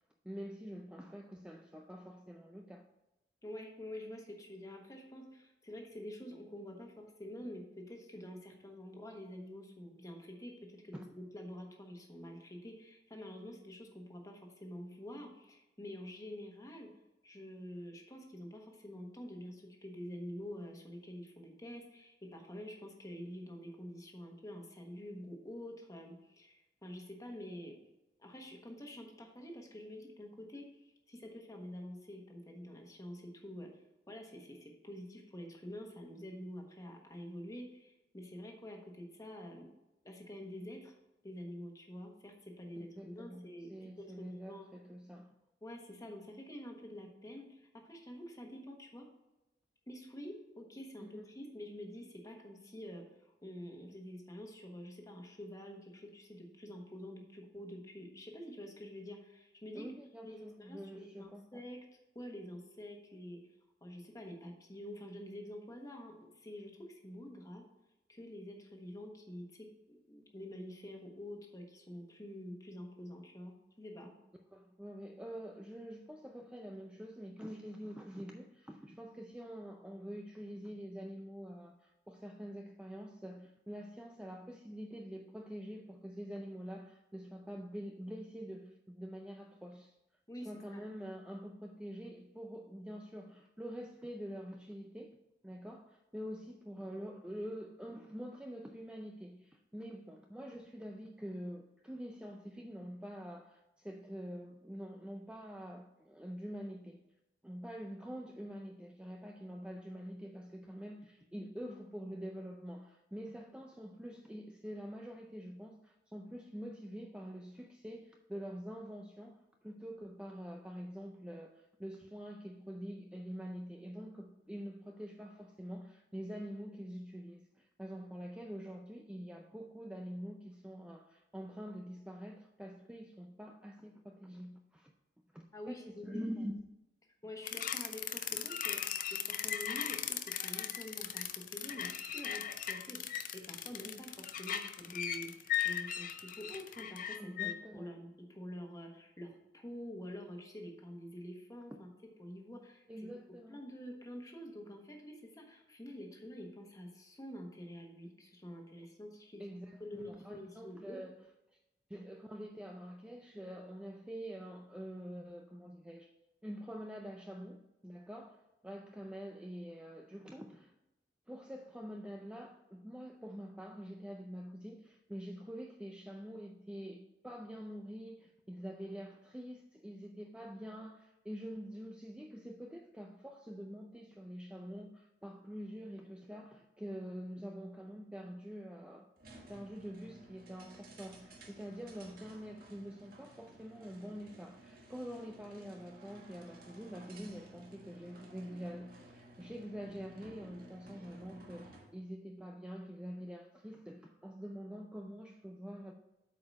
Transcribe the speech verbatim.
même si je ne pense pas que ça ne soit pas forcément le cas. Ouais, ouais, ouais, je vois ce que tu veux dire. Après, je pense, c'est vrai que c'est des choses qu'on ne voit pas forcément, mais peut-être que dans certains endroits, les animaux sont bien traités, peut-être que dans d'autres laboratoires, ils sont maltraités. Ça, malheureusement, c'est des choses qu'on ne pourra pas forcément voir, mais en général, je, je pense qu'ils n'ont pas forcément le temps de bien s'occuper des animaux euh, sur lesquels ils font des tests, et parfois même, je pense qu'ils vivent dans des conditions un peu insalubres ou autres. euh, Enfin, je sais pas, mais après, je suis, comme toi, je suis un peu partagée parce que je me dis que d'un côté, si ça peut faire des avancées, comme tu as dit, dans la science et tout, euh, voilà, c'est c'est- c'est positif pour l'être humain, ça nous aide, nous, après, à, à évoluer. Mais c'est vrai qu'à côté de ça, euh, bah, c'est quand même des êtres, les animaux, tu vois. Certes, c'est pas des êtres humains, Exactement, c'est c'est c'est d'autres les êtres vivants. et tout ça. Ouais, c'est ça, donc ça fait quand même un peu de la peine. Après, je t'avoue que ça dépend, tu vois. Les souris, ok, c'est un peu Mhm. triste, mais je me dis, c'est pas comme si euh, on, on faisait des expériences sur, euh, je sais pas, un cheval ou quelque chose, tu sais, de plus imposant, de plus gros, de plus. Je sais pas si tu vois ce que je veux dire. Je me dis Oui, que oui, bien les sûr, expériences sur je, les je comprends. insectes, ouais, les insectes, les. Oh, je sais pas, les papillons, enfin, je donne des exemples au hasard, hein. C'est, je trouve que c'est moins grave que les êtres vivants qui, tu sais, les mammifères ou autres, euh, qui sont plus, plus imposants, tu vois. Je sais pas. Ouais, ouais. Euh, je, je pense à peu près la même chose, mais comme je l'ai dit au tout début, je pense que si on, on veut utiliser les animaux euh, pour certaines expériences, la science a la possibilité de les protéger pour que ces animaux-là ne soient pas bl- blessés de, de manière atroce, Oui, soient c'est quand ça. même euh, un peu protégés pour, bien sûr, le respect de leur utilité, d'accord, mais aussi pour euh, le- le- un- montrer notre humanité. Mais bon, moi je suis d'avis que tous les scientifiques n'ont pas cette, euh, n'ont n'ont pas d'humanité, n'ont pas une grande humanité. Je dirais pas qu'ils n'ont pas d'humanité parce que quand même, ils œuvrent pour le développement. Mais certains sont plus, et c'est la majorité, je pense, sont plus motivés par le succès de leurs inventions plutôt que par, euh, par exemple, euh, le soin qu'ils prodiguent à l'humanité. Et donc, ils ne protègent pas forcément les animaux qu'ils utilisent. Raison pour laquelle aujourd'hui, il y a beaucoup d'animaux qui sont euh, en train de disparaître parce qu'ils ne sont pas assez protégés. Ah oui, Pas c'est si sûr, je c'est- pense. Ouais, je suis d'accord avec toi. C'est vrai que il y a certains animaux, je trouve qu'ils sont non seulement pas protégés, mais sous-exploités. Et parfois, même pas forcément pour des, des raisons éthiques ou autres, hein. Parfois, ça peut être pour Exactement. leur, pour leur, euh, leur peau, ou alors, euh, tu sais, les cornes des éléphants, enfin, tu sais, pour l'ivoire. C'est pour plein Exactement. de, plein de choses. Donc, en fait, oui, c'est ça. Au final, l'être humain, il pense à son intérêt à lui, que ce soit un intérêt scientifique, Exactement. économique, Par financier exemple, ou autre. euh, je- quand j'étais à Marrakech, euh, on a fait, euh, euh, comment dirais-je, une promenade à chameau, d'accord? Ride camel et euh, du coup, pour cette promenade-là, moi, pour ma part, j'étais avec ma cousine, mais j'ai trouvé que les chameaux étaient pas bien nourris, ils avaient l'air tristes, ils étaient pas bien. Et je, me je me suis dit que c'est peut-être qu'à force de monter sur les chameaux par plusieurs et tout cela, que nous avons quand même perdu, euh, perdu de vue ce qui était important, c'est-à-dire leur bien-être. Ils ne sont pas forcément en bon état. Quand j'en ai parlé à ma tante et à ma cousine, ma cousine, elle pensait que j'exagérais J'exagérais en pensant vraiment qu'ils n'étaient pas bien, qu'ils avaient l'air tristes, en se demandant comment je peux voir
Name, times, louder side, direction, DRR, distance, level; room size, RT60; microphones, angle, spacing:
voice 1, 0.2-2.8 10.9-11.0 42.9-45.3 51.0-51.3 59.8-61.6 74.5-89.9 90.3-95.1 95.4-107.0 107.4-134.9 135.3-136.5 147.2-147.9 152.9-153.6 159.4-161.1 161.5-161.6 161.9-166.1 166.4-170.7 171.3-189.1 189.4-205.9, equal, 5° right, 2 dB, 0.4 m, -46 dB
voice 2, 3.4-16.9 17.2-27.8 28.2-39.7 40.0-40.9 41.2-43.7 44.0-44.7 45.6-49.1 49.9-59.8 60.2-61.8 62.1-63.4 63.8-67.6 68.1-74.1 90.3-90.8 135.5-136.2 137.2-151.9 152.2-153.1 153.5-159.4 159.8-161.0, left 1 dB, 20° left, 2 dB, 1.3 m, -48 dB
sound 1, 137.4-147.5, left 10 dB, 50° left, 0.5 m, -38 dB
sound 2, 189.2-202.0, right 1 dB, 55° right, 1.5 m, -56 dB
8.2 x 4.9 x 4.7 m, 0.95 s
head